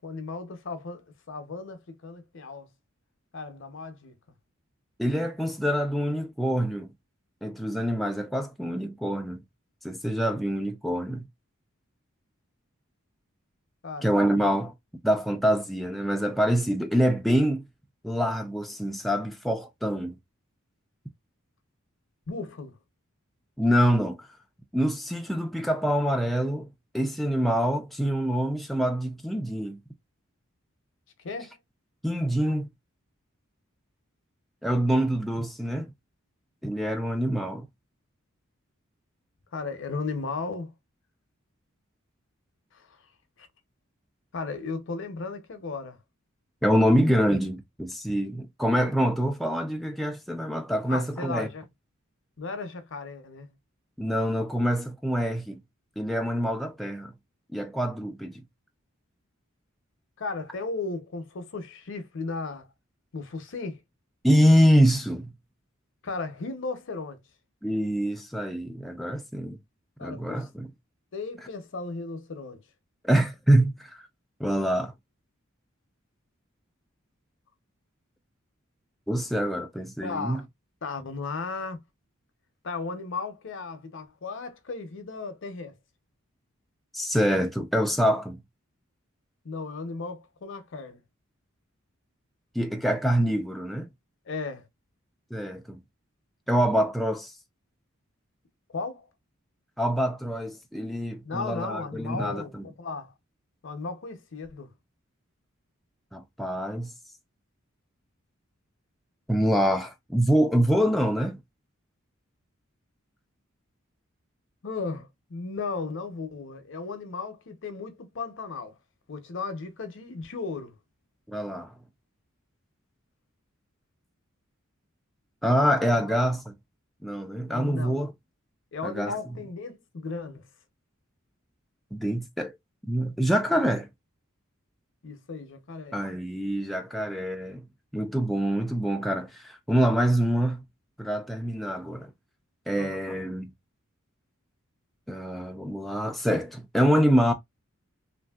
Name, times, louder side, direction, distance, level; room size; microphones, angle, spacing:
voice 1, 0.0-2.7 3.3-4.1 13.8-14.2 22.3-22.8 31.2-31.6 39.5-40.7 42.7-43.0 43.4-43.5 44.3-46.0 50.9-51.6 52.4-53.5 60.2-62.7 63.1-63.8 66.0-67.2 70.0-70.5 71.1-72.6 80.0-80.5 80.8-81.8 82.6-85.7 89.4-91.0 94.3-94.7 98.7-99.1 101.2-103.1 103.6-104.7 114.6-118.7 119.1-120.7 125.9-126.1 127.5-128.0 128.7-130.4 135.0-136.0 142.8-143.0, left 4 dB, 65° left, 0.6 m, -35 dB
voice 2, 5.0-6.9 7.4-9.4 9.8-11.3 14.0-14.7 15.0-17.6 18.0-20.2 23.6-24.2 24.7-26.7 26.9-29.8 32.0-32.7 34.6-35.9 36.6-37.7 46.6-51.5 54.0-55.6 56.0-57.1 57.5-58.4 64.2-65.3 67.6-69.6 70.0-70.7 73.0-73.9 74.4-74.9 79.1-80.4 86.9-88.4 92.6-93.9 95.3-95.8 96.5-97.3 99.8-102.6 106.1-106.9 109.3-111.4 121.3-121.7 125.4-126.5 127.0-128.1 128.8-129.1 131.9-132.6 132.9-133.9 135.9-137.7 137.9-140.6 141.0-142.1 142.7-143.5 145.1-147.3, equal, ahead, 0.3 m, -25 dB
3.0 x 2.6 x 2.3 m
head